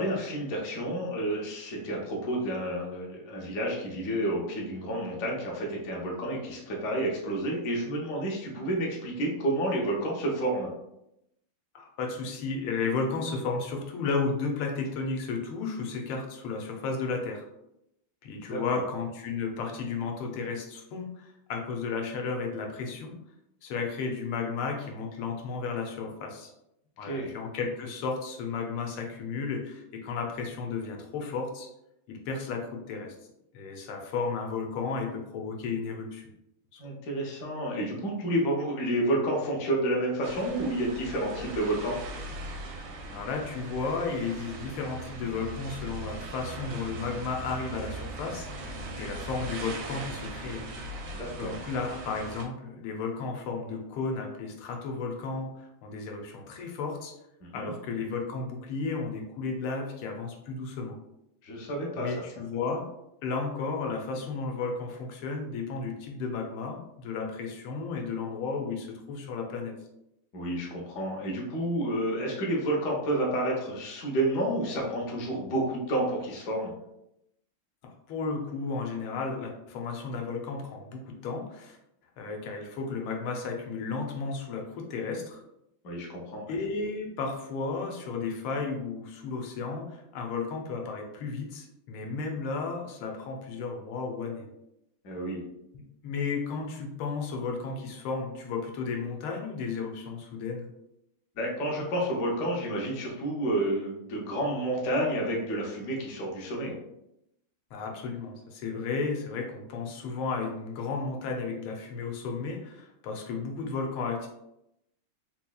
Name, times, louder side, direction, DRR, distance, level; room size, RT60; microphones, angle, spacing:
voice 1, 0.0-10.7 18.5-18.6 27.0-27.3 36.8-42.0 51.1-51.5 57.4-57.7 61.4-62.1 70.3-76.7 85.8-86.4 95.0-95.4 101.4-106.7, right 1 dB, 60° left, -2 dB, 0.9 m, -30 dB
voice 2, 11.7-17.4 18.2-23.2 23.6-26.5 27.0-31.7 32.1-33.1 33.5-36.3 36.7-36.8 43.1-50.7 51.4-57.1 57.5-61.0 62.0-62.9 63.2-69.7 77.8-81.8 82.2-85.4 86.5-94.5 95.7-100.7 107.7-114.3, left 4 dB, 90° left, 2 dB, 1.5 m, -33 dB
sound 1, 40.2-52.5, right 2 dB, 75° right, 1.0 m, -40 dB
3.9 x 2.9 x 2.2 m, 0.83 s
omnidirectional pair, 2.3 m